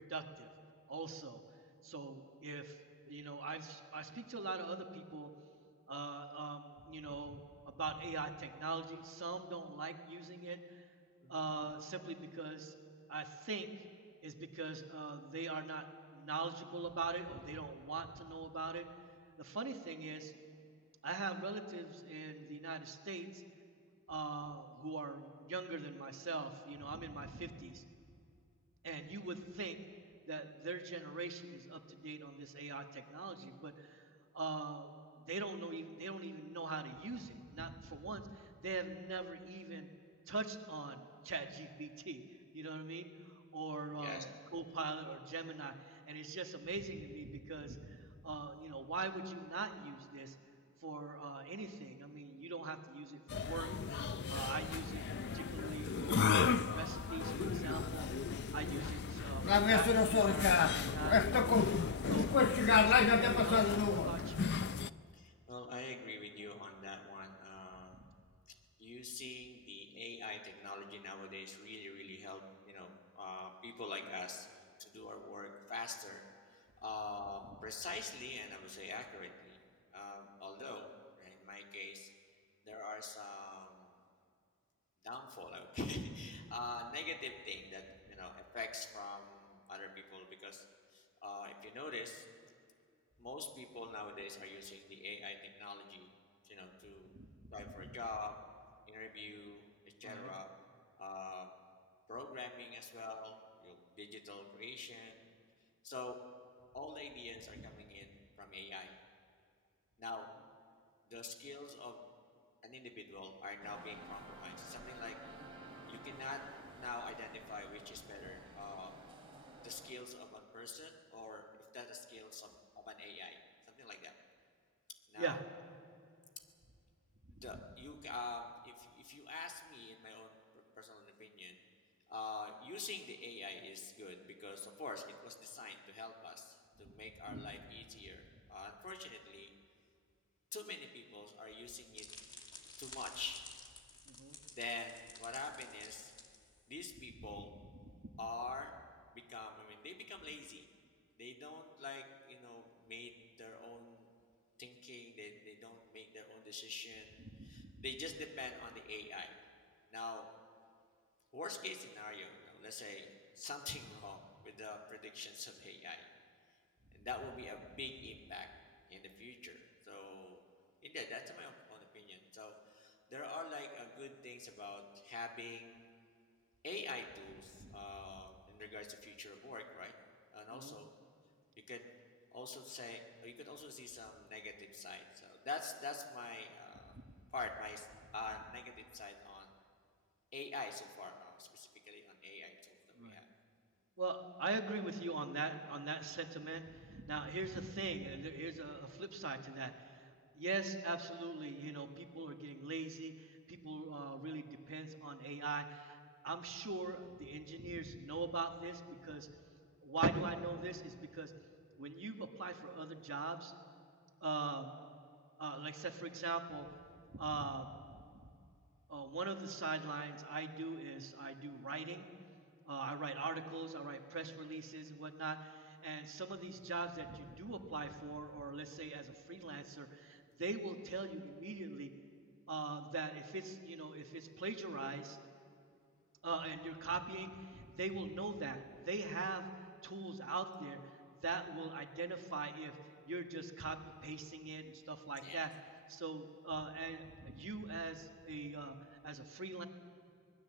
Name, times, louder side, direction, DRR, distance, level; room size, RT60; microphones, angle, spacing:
voice 1, 0.1-0.5 0.9-1.4 1.8-2.8 3.1-5.3 5.9-10.6 11.3-12.7 13.1-13.7 14.2-15.9 16.1-18.9 19.4-20.3 21.0-23.3 24.1-27.8 28.8-29.8 30.3-33.9 34.3-34.9 35.3-39.9 40.3-42.2 42.5-43.1 43.5-50.3 50.8-53.7 54.3-55.0 55.3-58.1 58.5-61.2 62.1-62.3 62.7-64.5 97.1-97.3 100.0-100.3 125.2-125.4 137.3-137.4 144.1-144.4 157.3-157.8 177.6-177.7 180.5-180.8 186.9-187.0 193.0-193.2 194.0-199.7 200.4-203.1 203.5-206.0 206.2-209.3 209.8-211.3 211.8-213.5 214.2-214.7 215.4-216.7 217.1-218.0 218.9-222.1 222.7-231.9 232.5-235.2 236.2-239.5 239.8-240.8 241.2-242.7 243.1-243.8 244.0-245.5 245.9-248.7 249.0-249.7, right 3 dB, 75° right, 5 dB, 1.7 m, -42 dB
voice 2, 43.9-44.2 62.1-62.5 65.1-68.0 68.8-74.5 74.8-76.2 76.5-79.6 79.9-80.9 81.2-82.1 82.6-84.0 85.0-90.7 90.9-92.2 93.2-96.1 96.4-97.1 97.5-98.4 98.9-100.5 101.0-101.5 102.1-105.3 105.8-106.2 106.7-109.0 110.0-110.3 111.1-112.0 112.6-115.2 115.9-116.4 116.8-118.9 119.6-121.4 121.7-123.4 123.7-124.2 125.1-125.4 127.3-130.4 130.8-131.6 132.1-138.2 138.5-139.5 140.5-142.1 142.8-143.5 144.5-146.1 146.7-147.5 148.2-148.7 149.1-150.7 151.2-154.1 154.6-159.3 159.9-160.3 161.3-166.1 166.9-168.5 168.9-170.4 170.8-175.8 176.6-179.9 180.3-180.9 181.7-181.9 182.3-186.9 187.3-187.9 188.1-189.5 190.3-193.2 229.4-229.5 245.2-245.5, left 3 dB, 40° left, 3 dB, 2.0 m, -47 dB
sound 1, 53.3-64.9, left 6 dB, 60° left, 0.5 m, -31 dB
sound 2, 113.6-119.9, right 2 dB, 25° right, 3.7 m, -54 dB
sound 3, 141.5-146.9, left 3 dB, 25° left, 2.2 m, -54 dB
25.5 x 20.0 x 7.6 m, 2.3 s
head